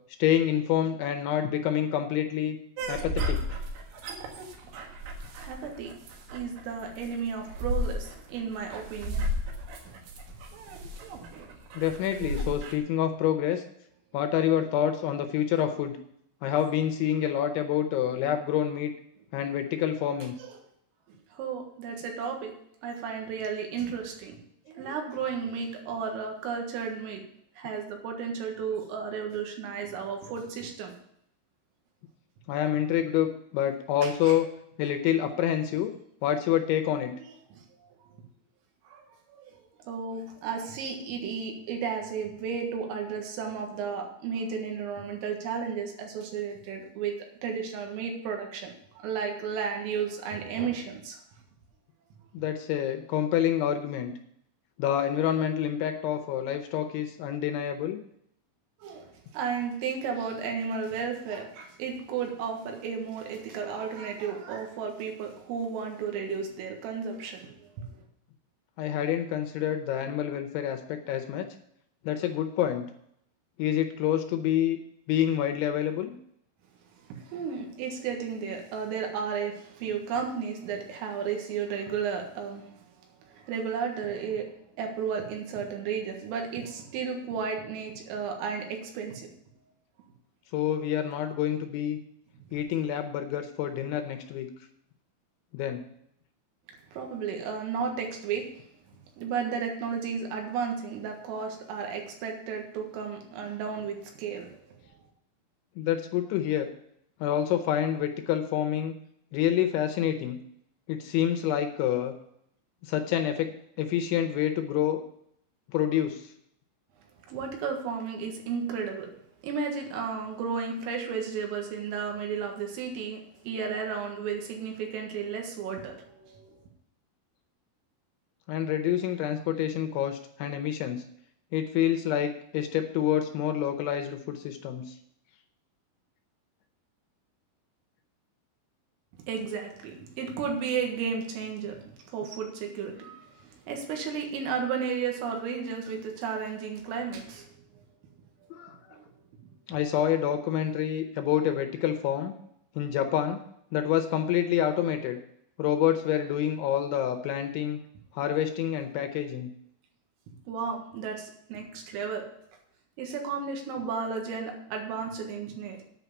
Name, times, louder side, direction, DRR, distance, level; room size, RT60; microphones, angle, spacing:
voice 1, 0.2-2.6 2.9-3.4 11.7-13.6 14.1-16.0 16.4-18.9 19.3-20.4 32.5-34.5 34.8-35.9 36.2-37.1 52.3-54.1 54.8-58.0 68.8-71.5 72.0-72.8 73.6-74.8 75.1-76.1 90.5-92.0 92.5-94.5 95.5-95.8 105.8-106.7 107.2-108.9 109.3-110.4 110.9-112.1 112.8-113.5 113.8-115.0 115.7-116.3 128.5-131.0 131.5-134.9 148.5-148.7 149.7-152.3 152.8-153.4 153.7-155.2 155.6-157.8 158.1-159.5, left 10 dB, 80° left, 5 dB, 2.9 m, -27 dB
sound 1, 2.8-12.7, equal, 70° right, 3.6 m, -34 dB
voice 2, 5.2-6.0 6.3-9.3 9.9-10.0 10.3-10.4 10.7-10.8 11.1-11.6 20.4-20.5 21.3-22.5 22.8-24.4 24.7-27.2 27.6-30.9 34.0-34.4 37.6-37.9 38.9-39.5 39.8-47.1 47.4-51.2 58.8-67.9 77.1-82.7 83.2-84.5 84.8-89.3 96.9-98.5 99.2-104.7 117.3-119.1 119.4-126.5 139.3-147.5 148.4-148.5 148.9-149.1 160.5-162.3 163.0-165.8, right 6 dB, 85° right, 2 dB, 4.2 m, -33 dB
9.3 x 5.7 x 8.1 m, 0.70 s
omnidirectional pair, 5.8 m